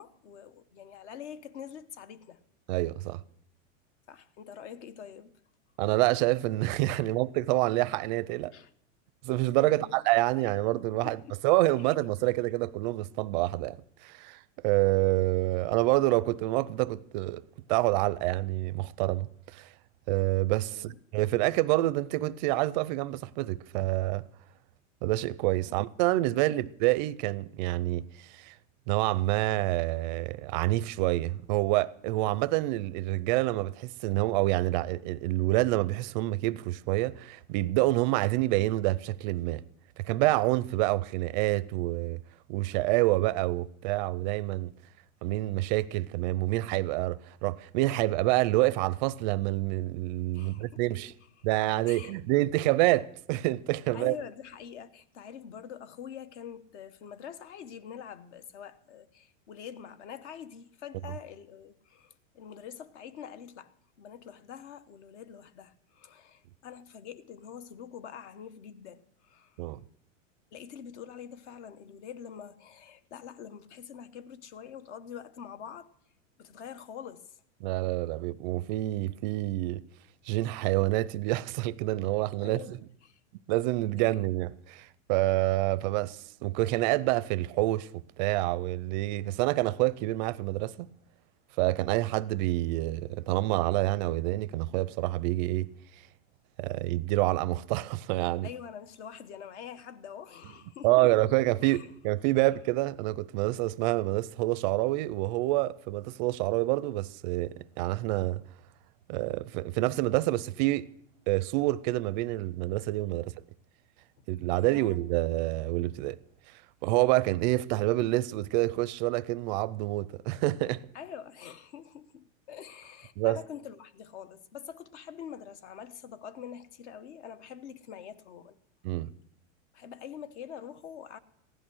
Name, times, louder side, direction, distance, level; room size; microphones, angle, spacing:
voice 1, 0.0-2.4 4.1-5.3 8.5-8.7 9.7-10.0 10.4-10.5 11.0-11.4 11.8-11.9 20.7-21.0 25.6-25.7 26.3-26.6 50.3-51.1 51.4-51.5 51.9-52.2 53.9-63.7 64.0-69.6 70.5-75.9 76.4-77.3 82.4-83.2 98.4-101.3 101.6-101.9 113.1-113.2 114.2-114.3 114.6-115.0 120.9-128.6 129.7-131.2, left 8 dB, 60° left, 1.2 m, -45 dB
voice 2, 2.7-3.2 5.8-8.5 9.2-13.8 14.0-17.4 17.7-19.7 20.1-24.2 25.0-28.5 28.9-39.6 40.0-42.2 42.5-44.7 45.2-51.1 51.4-54.2 69.6-69.8 77.6-79.8 80.3-82.8 83.5-87.9 88.2-90.9 91.6-95.7 96.6-98.5 100.8-108.4 109.1-110.9 111.3-113.3 114.3-116.2 116.8-120.8 123.2-123.4 128.8-129.1, right 18 dB, 35° right, 0.5 m, -27 dB
15.5 x 11.0 x 6.2 m
supercardioid pair, 145°, 39 cm